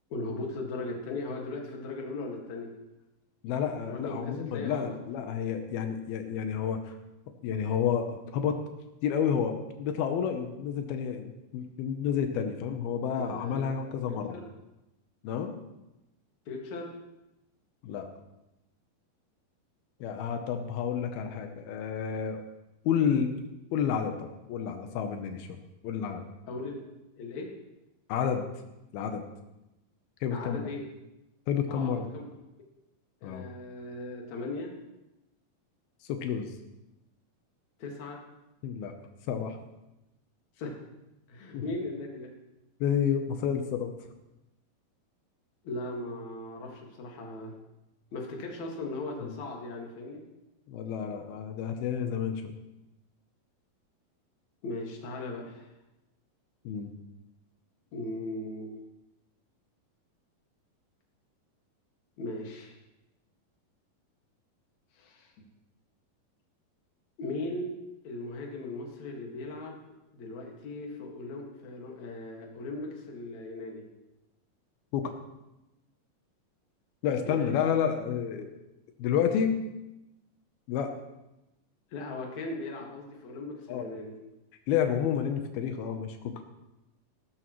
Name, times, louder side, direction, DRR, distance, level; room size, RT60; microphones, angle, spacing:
voice 1, 0.1-2.7 3.8-5.0 13.2-14.5 16.5-17.0 21.1-21.5 26.5-26.8 27.2-27.5 30.3-30.9 31.7-32.2 33.2-34.7 37.8-38.2 40.6-40.8 41.3-42.3 45.6-47.5 48.1-50.2 54.6-55.7 57.9-58.7 62.2-62.8 65.0-65.3 67.2-67.7 68.0-69.9 70.1-73.8 77.2-77.5 81.9-84.2, left 2 dB, 55° left, 0 dB, 3.1 m, -38 dB
voice 2, 3.4-6.9 7.4-8.6 9.0-14.4 15.2-15.6 17.8-18.1 20.0-22.4 22.9-23.4 23.7-25.6 25.8-26.2 28.1-28.5 28.9-29.2 30.2-30.7 31.5-32.1 33.2-33.5 36.1-36.5 38.6-38.9 39.3-39.6 41.5-41.6 42.8-43.9 49.2-49.3 50.7-52.5 56.7-56.9 74.9-75.1 77.0-78.5 79.0-79.6 80.7-80.9 83.7-83.9 84.7-86.3, left 8 dB, 85° left, 5 dB, 2.8 m, -30 dB
18.0 x 12.5 x 3.1 m, 0.95 s
omnidirectional pair, 4.2 m